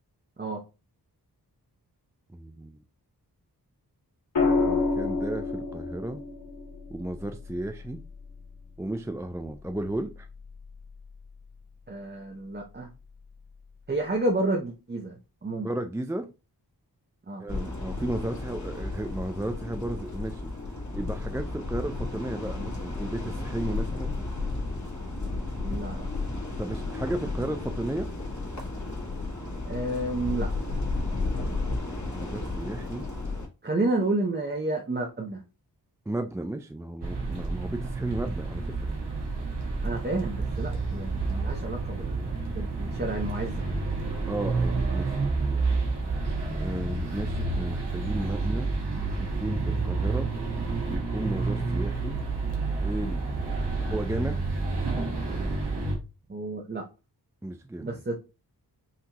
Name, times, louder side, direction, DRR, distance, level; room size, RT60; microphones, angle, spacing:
voice 1, 2.3-2.8 4.6-6.2 6.9-8.0 8.8-10.3 15.6-16.3 17.4-20.5 20.9-24.1 26.6-28.1 32.1-33.0 36.1-38.9 44.3-45.6 46.6-48.7 49.2-50.3 50.9-52.2 52.8-53.4 53.7-54.4 57.4-58.0, right 1 dB, 10° right, 7 dB, 0.4 m, -34 dB
sound 1, 4.4-8.5 10.2-10.6, left 3 dB, 65° left, 1.8 m, -29 dB
voice 2, 11.9-12.9 13.9-15.7 17.3-17.5 25.6-26.1 29.7-30.5 33.6-35.4 39.8-43.8 56.3-56.9 57.8-58.2, right 2 dB, 25° right, 1 dB, 0.8 m, -30 dB
sound 2, 17.5-33.5, left 3 dB, 45° left, 1.8 m, -33 dB
Marble Arch - Girl riding a horse, 37.0-56.0, right 3 dB, 85° right, 1.4 m, -29 dB
5.7 x 2.8 x 2.9 m, 0.29 s
wide cardioid pair, 75°, 39 cm